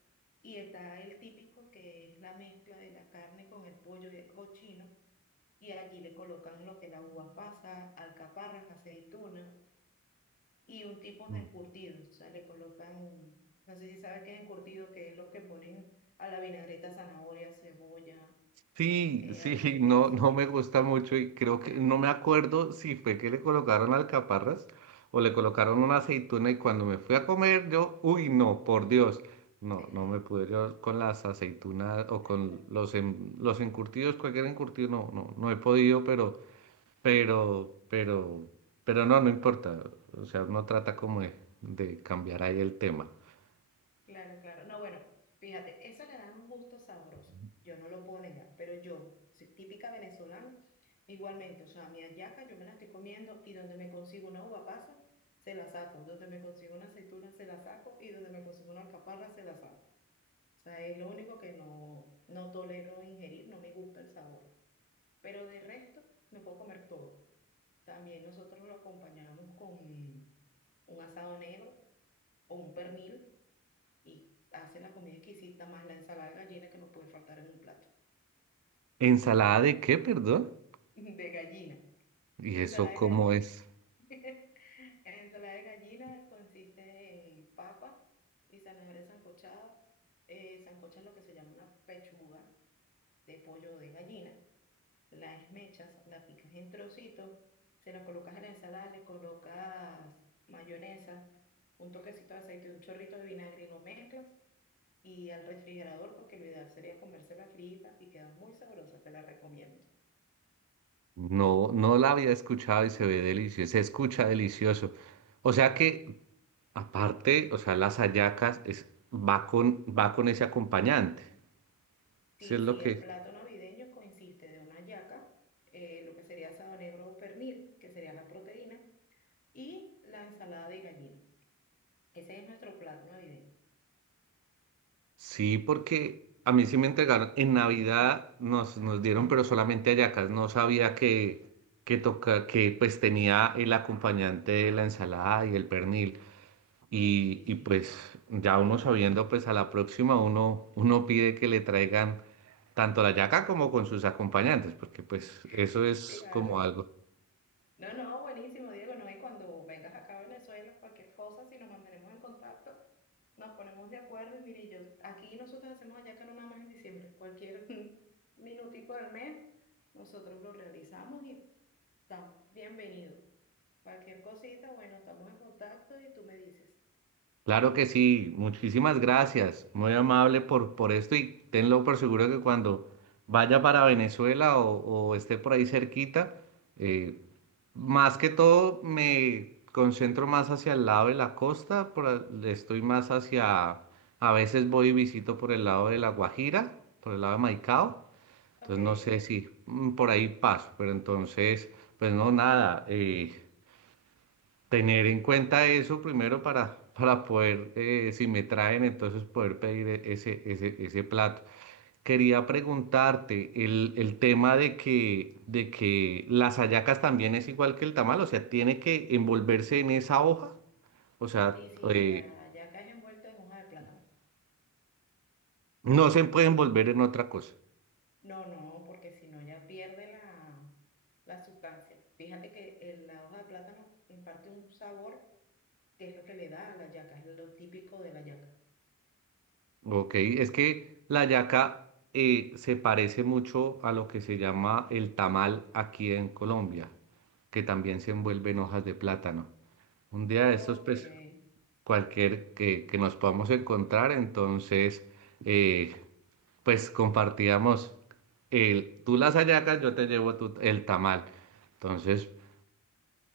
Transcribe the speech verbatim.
Y está el típico que es la mezcla de la carne con el pollo y el cochino. Y allí le colocan lo que es la uva pasa, alcaparras, aceitunas y un tipo de Mm. encurtido. O sea, le colocan, no sé si sabes qué es encurtido, que es lo que ponen a la vinagreta, zanahoria, cebolla, Sí, eh, sí, no, no me ajíes. gusta mucho y creo que no me acuerdo si fue que le colocaron alcaparras o le colocaron una aceituna y cuando me fui a comer yo, uy, no, por Dios, no, no me pude yo con las aceitunas o con los, en- los encurtidos, cualquier encurtido, no, no, no he podido, pero, pero, pero, pero no, no importa, o sea, no trata como de, de cambiar ahí el tema. Claro, claro. No, bueno, fíjate, eso le da un gusto sabroso. Yo no lo puedo negar, pero yo, si- típica venezolana, igualmente, o sea, mi hallaca yo me la estoy comiendo y donde me consigo una uva pasa, se la saco. Donde me consigo una aceituna, se la saco y donde me consigo una alcaparra, se la saco. O sea, es lo único que no, no tolero ingerir, no me gusta el sabor. Pero de resto, me puedo comer todo. También nosotros lo acompañamos con un asado negro o un pernil y hace la comida exquisita más la ensalada de gallina que no puede faltar en un plato. ¿Ensalada de qué, perdón? De gallina. ¿Y eso Ensalada de cómo gallina. es? Ensalada de gallina consiste en papa y zanahoria sancochada. Eh, sancocha lo que se llama una pechuga de pollo de gallina. La esmechas, la picas en trocitos, se la colocas en la ensalada, le colocas mayonesa, un toquecito de aceite, un chorrito de vinagre y lo mezclas y al refrigerador porque lo ideal sería comérsela frita y queda muy sabrosa, te la recomiendo. No, no la había escuchado y se ve delicioso, se escucha delicioso. O sea que, aparte, o sea, las hallacas es, va con, va con ese acompañante. Sí, Sí, es lo sí, el que. plato navideño consiste de una hallaca, eh, lo que sería asado negro o pernil, que sería la proteína, y la ensalada de gallina. Ese es nuestro plato navideño. Sí, porque a mí sí me entregaron. En Navidad nos, nos dieron, pero solamente hallacas. No sabía que, que toca, que pues tenía el acompañante de la ensalada y el pernil. Y, y pues ya uno sabiendo, pues a la próxima uno, uno pide que le traigan tanto la yaca como con sus acompañantes, porque pues eso es como Claro. algo. No, no, buenísimo, Diego. No, y cuando vengas acá a Venezuela, cualquier cosa, si nos mantenemos en contacto, nos ponemos de acuerdo. Y mire, yo, aquí nosotros hacemos hallaca no nada más en diciembre. Cualquier minutico del mes, nosotros lo realizamos y está bienvenido. Cualquier cosita, bueno, estamos en contacto y tú me dices. Claro que sí, muchísimas gracias, muy amable por, por esto y tenlo por seguro que cuando vaya para Venezuela o, o esté por ahí cerquita, eh, más que todo me concentro más hacia el lado de la costa, por, a- estoy más hacia, a veces voy y visito por el lado de La Guajira, por el lado de Maicao, Ok. entonces no sé si mm, por ahí paso, pero entonces, pues no, nada. Eh, tener en cuenta eso primero para, para poder, eh, si me traen, entonces poder pedir e- ese, ese, ese plato. Quería preguntarte el, el tema de que, de que las hallacas también es igual que el tamal, o sea, tiene que envolverse en esa hoja, o sea, Sí, sí, eh, la hallaca es envuelta en hoja de plátano. no se puede envolver en otra cosa. No, no, porque si no ya pierde la, la sustancia. Fíjate que el- la hoja de plátano imparte un sabor que es lo que le da a la hallaca, es lo típico de la hallaca. Ok, es que la yaca eh, se parece mucho a lo que se llama el tamal aquí en Colombia, que también se envuelve en hojas de plátano. Un día de estos, Ok. pues, cualquier que, que nos podamos encontrar, entonces, eh, pues compartíamos el, tú las hallacas, yo te llevo tu- el tamal. Entonces,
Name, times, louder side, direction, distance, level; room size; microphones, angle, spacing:
voice 1, 0.4-4.9 5.6-9.6 10.7-15.9 16.2-18.4 19.2-20.1 21.6-21.9 29.8-30.2 32.2-32.6 44.1-45.1 45.4-47.3 47.6-55.0 55.4-59.8 60.6-64.4 65.2-66.0 66.3-67.2 67.9-70.3 70.9-71.8 72.5-73.3 74.0-77.9 80.9-81.8 82.5-83.4 84.1-88.0 88.5-89.8 90.3-92.5 93.3-94.4 95.1-97.4 97.9-100.1 100.5-101.3 101.8-104.3 105.0-109.8 112.9-113.1 122.4-125.3 125.7-128.9 129.5-131.2 132.1-133.5 147.3-147.9 155.2-155.8 156.1-156.6 157.8-162.8 163.4-168.0 168.4-169.5 169.9-171.5 172.1-173.2 173.8-176.7 198.6-199.1 221.5-224.0 228.2-230.7 231.3-235.3 236.0-238.5 250.4-251.4, left 1 dB, 40° left, 1.0 m, -48 dB
voice 2, 18.8-24.6 25.1-29.2 29.6-36.4 37.0-38.5 38.9-41.3 41.6-43.1 79.0-80.5 82.4-83.4 111.2-115.0 115.4-116.0 116.8-118.8 119.1-121.2 122.5-122.9 135.2-136.2 136.5-141.4 141.9-146.2 146.9-152.2 152.8-156.0 156.3-156.7 177.5-182.8 183.3-186.3 186.8-187.2 187.8-189.5 189.7-193.8 194.2-196.7 197.1-198.0 198.7-199.4 199.7-201.7 202.0-203.4 204.7-211.8 212.1-220.5 221.2-221.6 221.8-222.2 225.8-227.5 239.8-240.8 241.1-241.8 242.1-246.9 247.5-249.5 250.1-251.0 251.9-255.0 255.4-256.0 256.7-257.9 258.5-261.3 261.8-262.3, right 9 dB, 90° right, 0.3 m, -27 dB
10.0 x 9.1 x 3.3 m
head